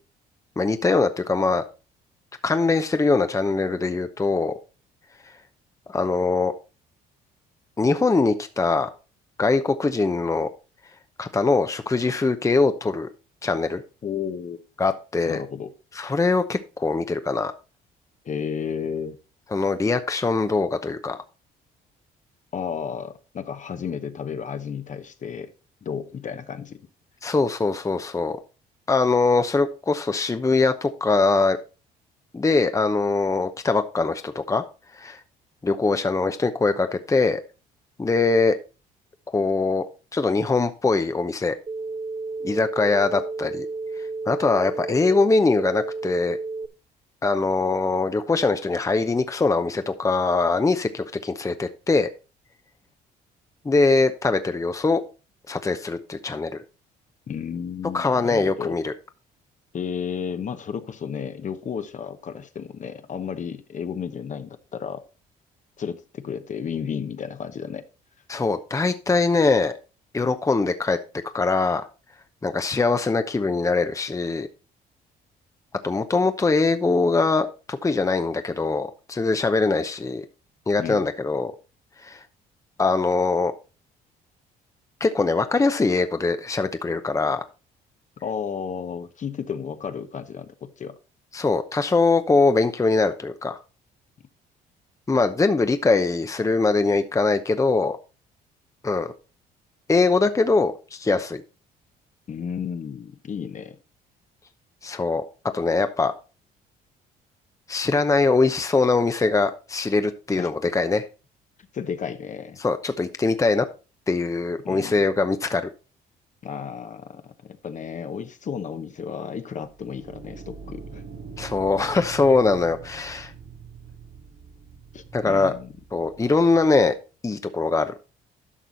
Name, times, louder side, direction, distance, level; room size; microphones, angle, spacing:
voice 1, 0.6-1.6 2.4-4.6 5.9-6.5 7.8-8.9 9.4-10.5 11.2-13.1 13.4-13.8 14.8-15.4 15.9-17.5 19.5-21.2 27.2-28.4 28.9-31.6 32.3-34.6 34.9-35.2 35.6-37.4 38.0-38.6 39.3-39.8 40.1-41.6 42.4-43.7 44.3-46.4 47.2-52.1 53.6-55.0 55.5-56.6 57.9-58.9 68.3-69.7 70.1-71.0 71.3-71.8 72.4-74.5 75.8-80.2 80.7-81.5 82.0-82.2 82.8-83.5 85.0-87.4 91.3-93.6 95.1-98.0 98.8-99.1 99.9-101.4 104.8-105.2 105.5-106.1 107.7-111.0 112.6-113.6 114.1-115.7 121.4-123.3 125.1-125.5 125.9-126.9 127.2-127.9, left 3 dB, 15° left, 0.8 m, -22 dB
voice 2, 14.0-14.6 15.3-15.7 18.2-19.2 22.5-25.5 25.8-26.8 57.3-58.8 59.7-65.0 65.8-67.8 80.8-81.0 88.2-91.0 102.3-103.8 110.4-110.5 111.7-112.6 114.6-115.0 116.4-121.0 124.9-125.7, left 7 dB, 45° left, 1.0 m, -32 dB
sound 1, 41.7-46.7, right 3 dB, 30° right, 0.9 m, -32 dB
sound 2, 119.7-126.9, right 5 dB, 90° right, 4.2 m, -43 dB
11.5 x 6.0 x 3.9 m
supercardioid pair, 75°, 18 cm